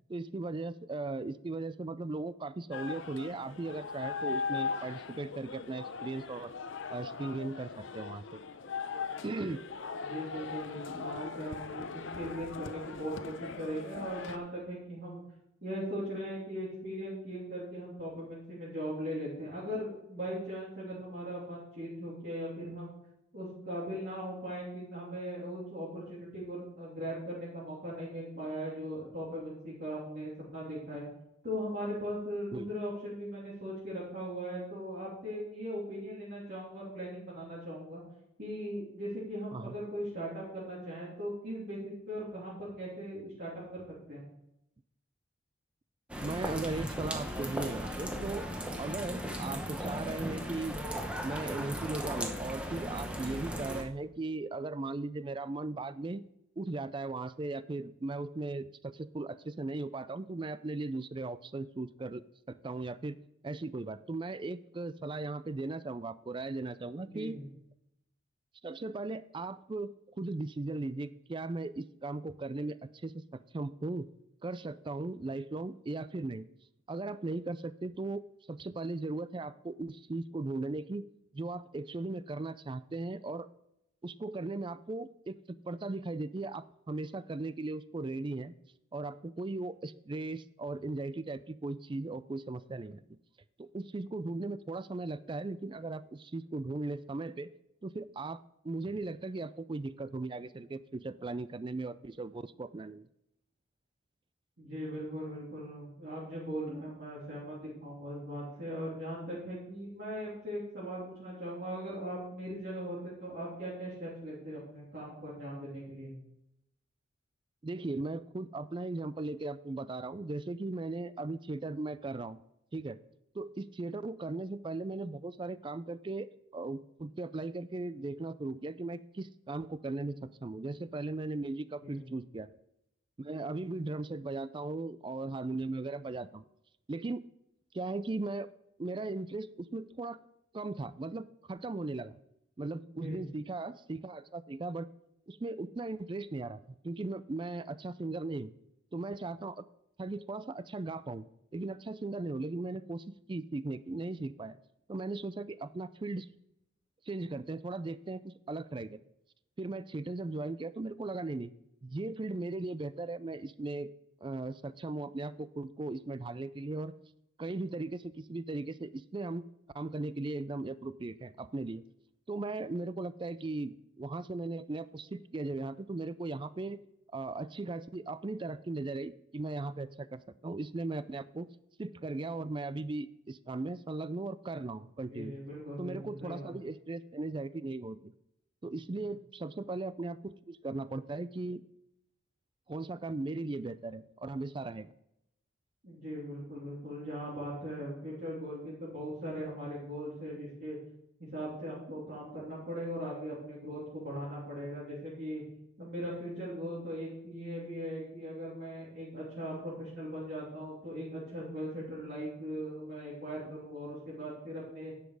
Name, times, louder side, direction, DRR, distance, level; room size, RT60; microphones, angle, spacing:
voice 1, 0.1-6.5 6.9-8.4 9.2-9.6 32.5-32.7 39.5-39.7 46.2-48.5 48.8-50.8 51.2-56.2 56.6-63.2 63.4-67.4 68.6-74.1 74.4-76.5 76.9-81.0 81.3-83.5 84.0-88.5 88.9-93.0 93.6-97.5 97.8-103.1 117.6-122.4 122.7-123.0 123.3-132.5 133.2-136.4 136.9-137.2 137.7-138.5 138.8-140.2 140.5-142.2 142.6-144.9 145.3-148.5 148.9-149.6 150.0-151.3 151.5-154.6 154.9-156.3 157.1-159.0 159.6-161.5 161.8-163.9 164.2-166.9 167.4-169.4 169.7-171.8 172.3-176.8 177.1-181.5 181.8-185.4 185.8-188.1 188.6-191.6 192.7-194.9, right 2 dB, 25° right, 15 dB, 0.3 m, -38 dB
sound 1, 2.7-14.4, left 5 dB, 65° left, 0.7 m, -39 dB
voice 2, 9.9-15.2 15.6-23.0 23.3-31.0 31.4-38.0 38.4-43.8 44.1-44.2 67.0-67.5 104.6-116.1 131.8-132.1 142.9-143.3 185.1-186.5 195.8-200.8 201.2-205.4 205.8-214.9, equal, 50° right, -8 dB, 3.0 m, -39 dB
sound 2, 46.1-53.8, equal, 5° right, 0.9 m, -37 dB
10.0 x 7.2 x 4.8 m, 0.80 s
head